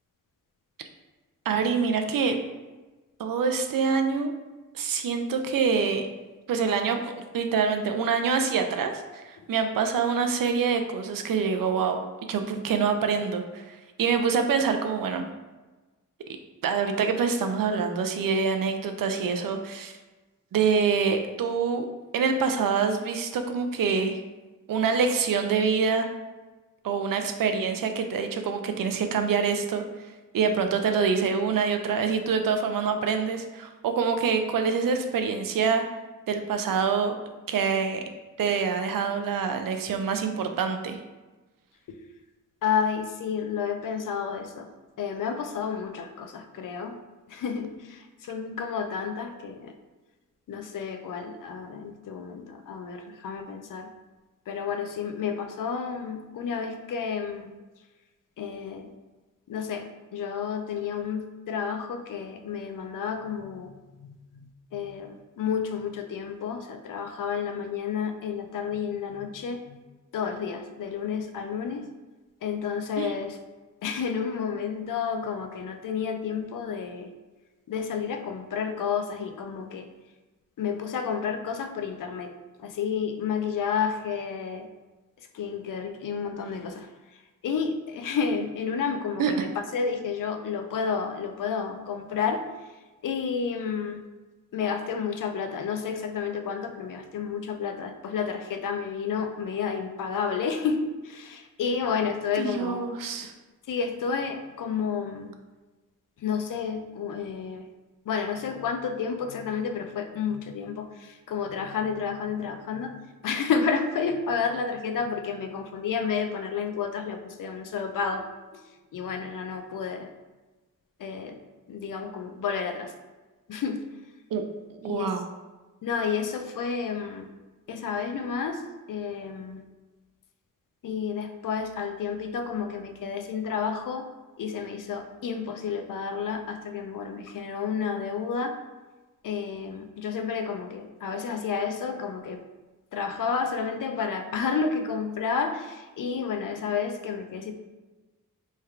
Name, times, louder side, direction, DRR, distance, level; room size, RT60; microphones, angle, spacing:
voice 1, 1.5-2.4 3.2-4.3 4.7-6.1 6.5-7.0 7.3-12.0 12.3-15.2 16.6-19.9 20.5-21.9 22.1-24.2 24.7-26.1 26.8-29.8 30.3-35.8 36.3-37.1 37.5-38.0 38.4-41.0 73.0-73.1 89.2-89.3 102.4-103.3 124.3-124.4 124.8-125.2, right 5 dB, 90° right, 6 dB, 0.5 m, -25 dB
voice 2, 42.6-44.7 45.0-47.0 47.3-49.7 50.5-53.9 54.5-57.5 58.4-58.9 59.5-63.7 64.0-69.8 70.1-71.8 72.4-73.4 73.8-77.1 77.7-79.9 80.6-82.3 82.6-84.7 85.3-86.9 87.4-92.4 93.0-94.0 94.5-102.8 103.7-105.3 106.2-107.7 108.1-113.0 113.2-118.3 118.5-118.6 118.9-120.1 121.0-121.4 121.7-122.9 123.5-123.8 124.8-125.1 125.8-127.3 127.7-128.6 128.9-129.6 130.8-134.1 134.4-138.5 139.2-142.4 142.9-147.5, left 6 dB, 75° left, 6 dB, 0.5 m, -31 dB
3.3 x 2.4 x 4.3 m, 1.2 s
wide cardioid pair, 85°, 32 cm